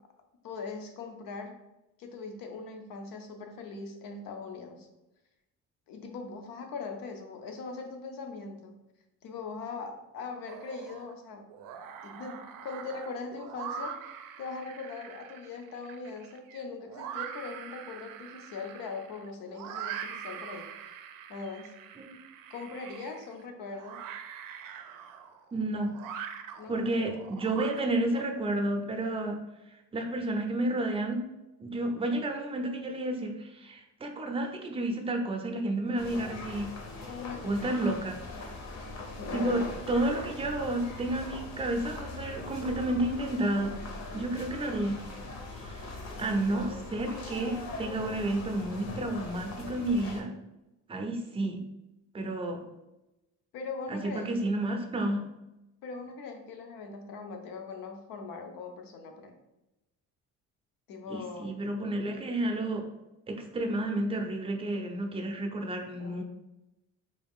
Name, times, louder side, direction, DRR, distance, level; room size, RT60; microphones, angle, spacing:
voice 1, 0.4-1.6 2.0-4.9 5.9-8.8 9.2-11.5 12.0-14.0 14.4-20.9 21.3-21.7 22.5-24.0 26.6-26.9 37.1-37.8 39.3-39.7 46.2-46.9 53.5-54.3 55.8-59.3 60.9-61.5 66.0-66.2, left 4 dB, 85° left, 4 dB, 0.7 m, -41 dB
sound 1, 10.5-11.1 11.5-28.2, right 8 dB, 80° right, 0.5 m, -43 dB
voice 2, 25.5-26.0 26.7-29.4 29.9-31.2 31.6-36.7 37.4-38.2 39.3-43.7 44.1-45.0 45.6-50.3 50.9-51.6 52.1-52.6 53.9-55.2 61.1-62.8 63.3-66.2, right 1 dB, 15° right, 4 dB, 0.5 m, -31 dB
sound 2, 36.0-50.2, left 2 dB, 55° left, 0.8 m, -41 dB
3.8 x 2.4 x 3.5 m, 0.95 s
cardioid pair, 125°, 33 cm